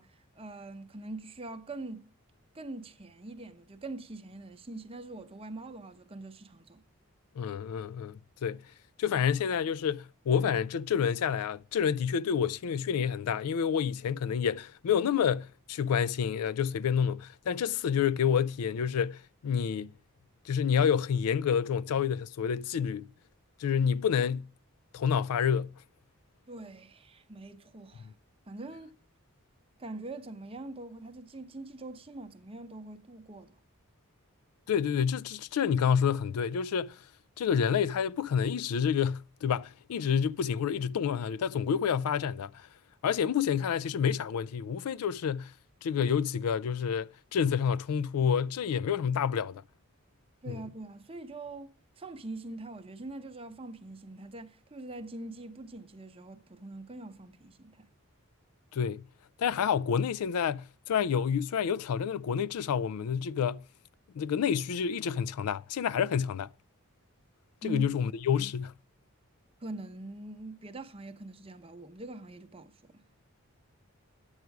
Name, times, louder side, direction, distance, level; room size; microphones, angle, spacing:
voice 1, 0.0-2.1 2.5-6.8 26.5-28.1 28.5-28.9 29.8-33.6 50.4-57.9 67.6-67.9 68.4-68.5 69.6-73.0, right 2 dB, 25° right, 0.7 m, -43 dB
voice 2, 7.4-8.6 9.0-19.9 20.5-23.1 23.6-24.5 24.9-25.7 34.7-37.0 37.4-42.5 43.0-45.5 45.8-49.6 50.5-50.6 58.7-59.0 59.4-63.6 64.1-66.5 67.6-68.7, left 7 dB, 85° left, 0.4 m, -28 dB
9.3 x 8.1 x 4.6 m
head